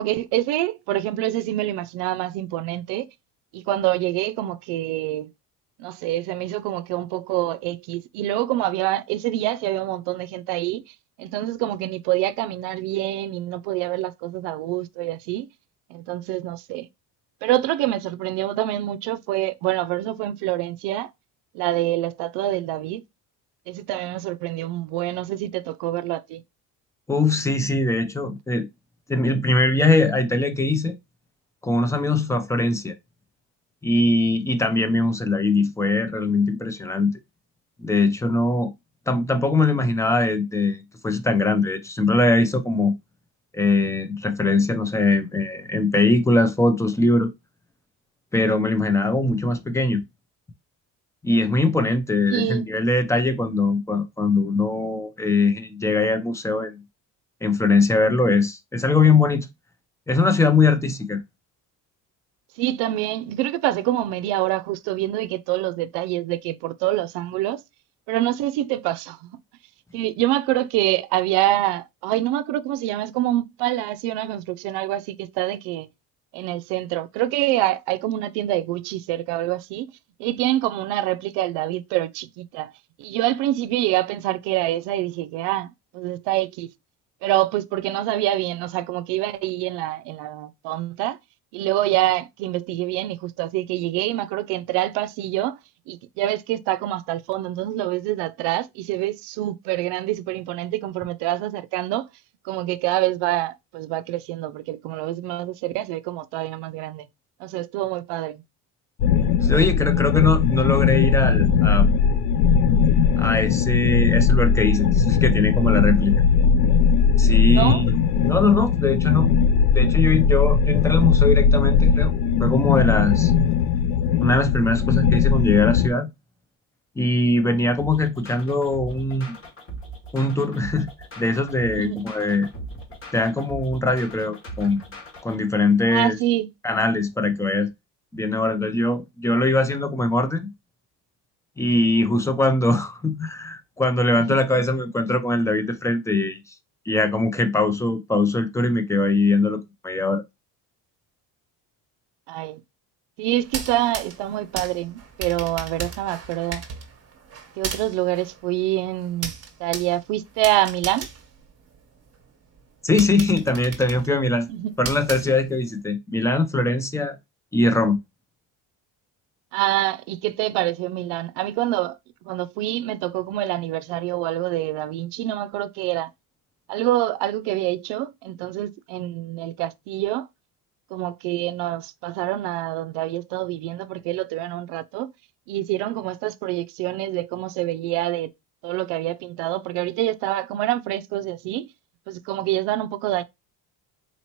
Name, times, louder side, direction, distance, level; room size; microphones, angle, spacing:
voice 1, 0.0-3.1 3.5-5.3 5.8-15.5 15.9-16.9 17.4-21.1 21.5-23.0 23.7-26.4 52.3-52.7 62.6-67.6 68.1-69.4 69.9-75.9 76.3-79.9 80.2-82.7 83.0-86.7 87.2-91.2 91.5-95.6 95.9-102.1 102.4-107.1 107.4-108.4 117.5-117.8 131.8-132.0 135.9-136.5 144.1-144.4 152.3-152.6 153.2-156.6 157.6-159.3 159.6-161.1 164.5-164.7 169.5-172.0 172.3-176.1 176.7-180.3 180.9-185.1 185.5-188.3 188.6-191.7 192.1-193.2, right 15 dB, 75° right, 0.5 m, -26 dB
voice 2, 27.1-28.7 29.1-30.9 31.6-32.9 33.8-37.2 37.8-38.7 39.1-42.9 43.5-47.3 48.3-50.0 51.2-56.8 57.4-59.5 60.1-61.2 109.4-111.9 113.2-116.1 117.2-117.9 118.3-119.3 119.7-122.1 122.4-123.3 124.2-126.1 127.0-129.3 130.1-130.9 131.2-132.5 133.1-134.8 135.2-136.2 136.6-137.7 138.1-140.5 141.6-146.4 146.9-150.2 162.8-164.5 164.8-167.2 167.5-168.0, left 2 dB, 10° left, 0.4 m, -21 dB
sound 1, 109.0-125.9, left 6 dB, 85° left, 0.6 m, -18 dB
sound 2, 127.8-135.4, right 2 dB, 30° left, 1.9 m, -39 dB
sound 3, 153.4-162.2 162.6-162.7 163.0-165.8, right 6 dB, 35° right, 1.2 m, -36 dB
4.3 x 2.9 x 2.9 m
cardioid pair, 115°, 41 cm